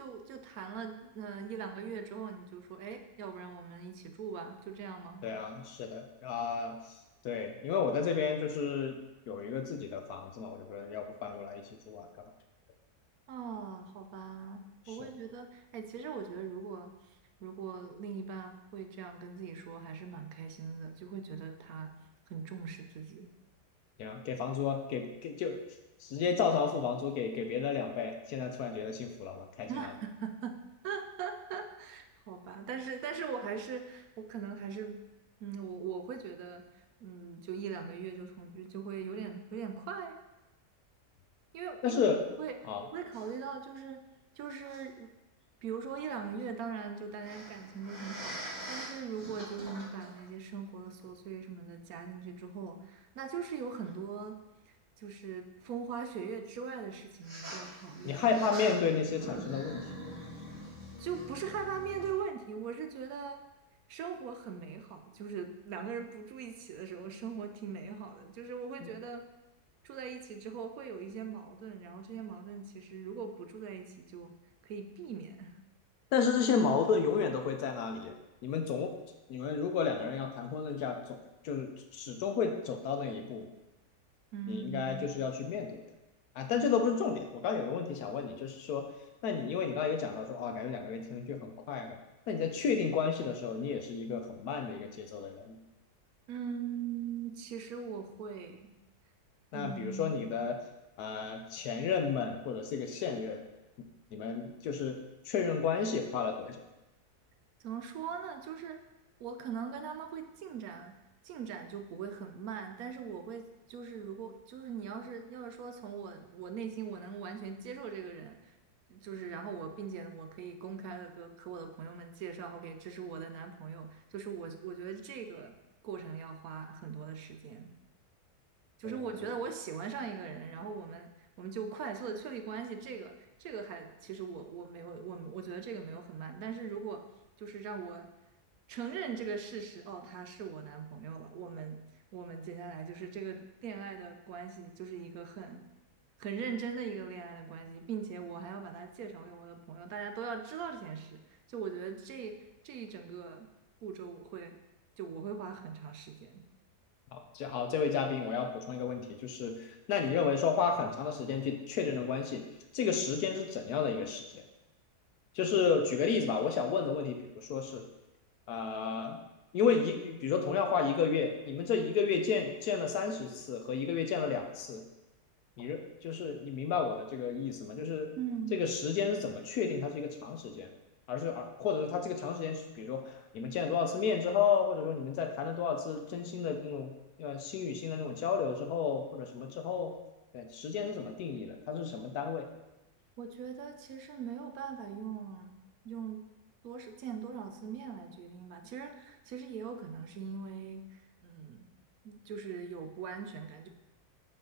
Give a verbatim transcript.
就就谈了嗯、呃、一两个月之后，你就说，哎，要不然我们一起住吧，就这样吗？对啊，是的啊、对，因为我在这边就是有一个自己的房子嘛，我就说要不搬过来一起住啊，干嘛？哦，好吧，我会是。觉得，哎，其实我觉得，如果如果另一半会这样跟自己说，还是蛮开心的，就会觉得他很重视自己。行啊，给房租啊给给就直接照常付房租，给给别人两倍，现在突然觉得幸福了吗？开心了吗？好吧，但是但是我还是我可能还是，嗯，我我会觉得，嗯，就一两个月就重聚就会有点有点快，因为但因为我是会我会啊，考虑到就是就是，比如说一两个月，当然就大家感情都很好，但是如果就是你把那些生活的琐碎什么的加进去之后，那就是有很多就是风花雪月之外的事情你需要考虑的。你害怕面对那些产生的问题。就不是害怕面对问题，我是觉得生活很美好，就是两个人不住一起的时候，生活挺美好的。就是我会觉得住在一起之后会有一些矛盾，然后这些矛盾其实如果不住在一起就可以避免。但是这些矛盾永远都会在那里。你们总，你们如果两个人要谈婚论嫁，总就是始终会走到那一步，你应该就是要去面对的。啊，但这都不是重点。我刚刚有个问题想问你，就是说，那你因为你刚刚有讲到说，哦，感觉两个人听上去很快乐，那你在确定关系的时候，你也是一个很慢的一个节奏的人。嗯，其实我会，那比如说你嗯，的呃前任们或者是一个现任，你们就是确认关系花了多久？怎么说呢？就是我可能跟他们会进展，进展就不会很慢，但是我会就是如果就是你要是要是说从我我内心我能完全接受这个人，就是然后我并且我可以公开的和和我的朋友们介绍，OK，这是我的男朋友，就是我我觉得这个过程要花很多的时间。就是我觉得我喜欢上一个人，然后我们我们就快速的确立关系，这个这个还其实我我没有我我觉得这个没有很慢，但是如果就是让我承认这个事实，哦，他是我男朋友了，我们我们接下来就是这个恋爱的关系就是一个很很认真的一个恋爱的关系，并且我还要把他介绍给我的朋友，大家都要知道这件事，就我觉得这这一整个步骤我会就我会花很长时间。好，这好，这位嘉宾，我要补充一个问题，就是，那你认为说花很长的时间去确认的关系，这个时间是怎样的一个时间？就是举个例子吧，我想问的问题，比如说是，呃，因为一，比如说同样花一个月，你们这一个月见见了三十次和一个月见了两次，你认就是你明白我的这个意思吗？就是这个时间是怎么确定它是一个长时间，而是而或者说它这个长时间是，比如说你们见了多少次面之后，或者说你们在谈了多少次真心的那种呃心与心的那种交流之后，或者什么之后，对，时间是怎么定义的？它是什么单位？我觉得其实没有办法用用多少见多少次面来决定吧。其实其实也有可能是因为，嗯，就是有不安全感，就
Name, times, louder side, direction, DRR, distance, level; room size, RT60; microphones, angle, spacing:
voice 1, 0.0-5.3 13.3-16.9 17.4-21.9 22.3-23.3 29.6-35.0 35.4-36.7 37.0-40.2 41.5-42.0 42.4-44.1 44.4-45.1 45.6-58.2 58.7-58.8 61.0-63.4 63.9-69.3 69.8-74.3 74.6-75.6 84.3-85.2 86.8-86.9 96.3-98.8 99.5-100.2 107.6-108.8 109.2-111.0 111.2-118.5 118.9-125.6 125.8-127.7 128.8-131.1 131.4-133.1 133.4-137.1 137.4-138.1 138.7-141.8 142.1-145.7 146.2-153.5 153.8-154.6 155.0-156.4 178.2-178.6 193.2-195.6 195.8-196.3 196.6-201.7 202.0-203.7, right 6 dB, 70° right, 6 dB, 1.0 m, -41 dB
voice 2, 5.2-6.8 7.2-9.0 9.3-12.1 15.0-15.1 24.0-25.6 26.0-29.9 41.8-42.2 42.7-42.8 58.0-59.8 68.8-68.9 76.1-78.1 78.4-78.9 79.3-81.2 81.4-83.5 84.5-85.8 86.4-88.9 89.2-92.0 92.3-95.6 99.5-100.6 101.0-103.4 104.1-105.0 105.3-106.6 128.8-129.3 157.1-162.4 162.7-164.4 165.3-167.8 168.5-169.2 169.5-174.8 175.6-178.1 178.5-180.7 181.1-189.9 190.3-192.5, left 6 dB, 75° left, 5 dB, 1.2 m, -32 dB
sound 1, 43.1-43.3 44.7-44.8 47.2-50.2 51.0-51.1 53.9-54.0 57.2-62.1, equal, 25° right, 1.6 m, -44 dB
7.9 x 4.0 x 3.9 m, 0.98 s
omnidirectional pair, 1.7 m